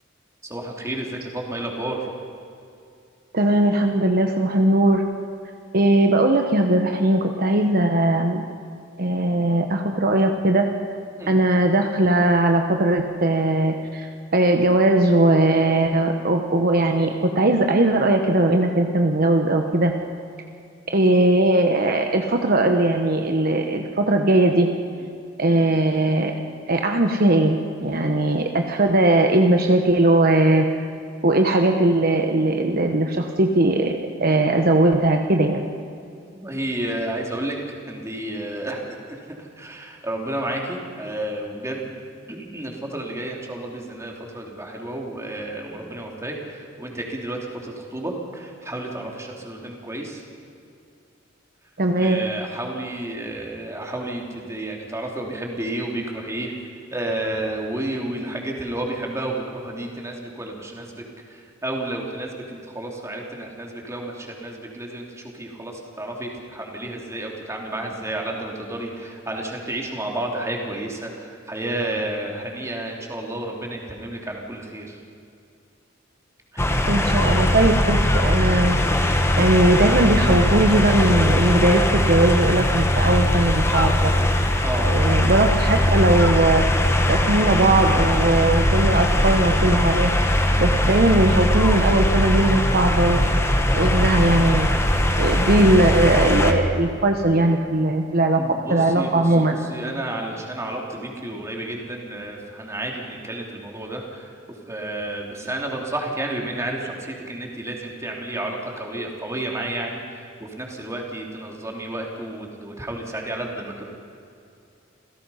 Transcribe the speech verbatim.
صباح الخير، ازيك يا فاطمه؟ ايه الاخبار؟ تمام الحمد لله، صباح النور. إيه بقول لك يا عبد الرحيم، كنت عايزة إيه أخد رأيك كده. مم. أنا داخلة على فترة إيه إيه جواز و- و- ويعني كنت عايزة عايزة رأيك كده، بما إنك أنت متجوز أو كده. إيه الفترة اللي يعني اللي- الفترة الجاية دي، إيه أعمل فيها إيه؟ يعني أتفادى إيه المشاكل و- وإيه الحاجات اللي, اللي, اللي في شخصيتي، إيه أزودها كده يعني. والله آه، عايز اقول لك انت آه، ربنا معاكي آه، وبجد. الفترة اللي جاية إن شاء الله بإذن الله الفترة تبقى حلوة و- آه، وربنا يوفقك. وأنت أكيد دلوقتي في فترة خطوبة. حاولي تعرفي الشخص اللي قدامك كويس. تمام. آه، حاولي آه، حاولي تت- يعني تعرفي هو بيحب إيه وبيكره إيه. آه، و- والحاجات اللي هو بيحبها وبيكرهها دي تناسبك ولا مش تناسبك. او لو تناسبك انت خلاص فعرفت انها تناسبك، لو ما هتناسبك لازم انت تشوفي خلاص هتعرفي تتحمليها ازاي او تتعاملي معاها ازاي على قد ما تقدري، علشان تعيشوا مع بعض حياة كويسة، حياة هنيئة ان شاء الله، وربنا يتمم لك على كل خير. ان شاء الله. طيب بص، انا يعني دايما بيخوفوني كده من من بدايات الجواز، يقول لك انت اول سنه دي صعبه. اه. إيه، برضه حتى لو فهمنا بعض وكنا اطفال وكل حاجه، بس دايما بيخوفوني من اول سنه دي انها صعبه، وانها يعني دي ال- ال- الفيصل يعني في ال- في العلاقه في بصي العلاقه بصي عموما. بصي انا علشان علاقتي بيكي قريبه جدا، آه، فانا عادي بنتكلم في الموضوع ده. ف- بس انا بنصحك يعني بما اني عارف شخصيتك ان انت لازم تعملي علاقه قويه قويه معاه يعني. وفي نفس الوقت تنظمي وقته وت- وتحاولي تساعديه على قد ما تقدري.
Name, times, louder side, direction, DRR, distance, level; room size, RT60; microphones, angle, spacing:
voice 1, 0.4-2.1 11.2-11.4 36.3-41.9 42.3-50.2 51.9-56.5 56.9-75.0 76.5-76.7 84.6-84.9 98.4-104.4 104.7-113.8, right 1 dB, 15° right, 0 dB, 3.0 m, -31 dB
voice 2, 3.3-5.0 5.7-8.4 9.0-10.7 11.3-14.1 14.3-19.9 20.9-24.7 25.4-26.3 26.7-30.6 31.2-35.6 51.8-52.2 76.9-78.8 79.4-84.1 84.9-86.6 87.1-90.3 90.6-93.2 93.7-94.7 95.2-98.4 98.7-99.5, right 1 dB, 50° right, 4 dB, 1.1 m, -19 dB
sound 1, 76.6-96.5, left 1 dB, 15° left, 1.5 m, -20 dB
28.0 x 16.5 x 5.7 m, 2.5 s
head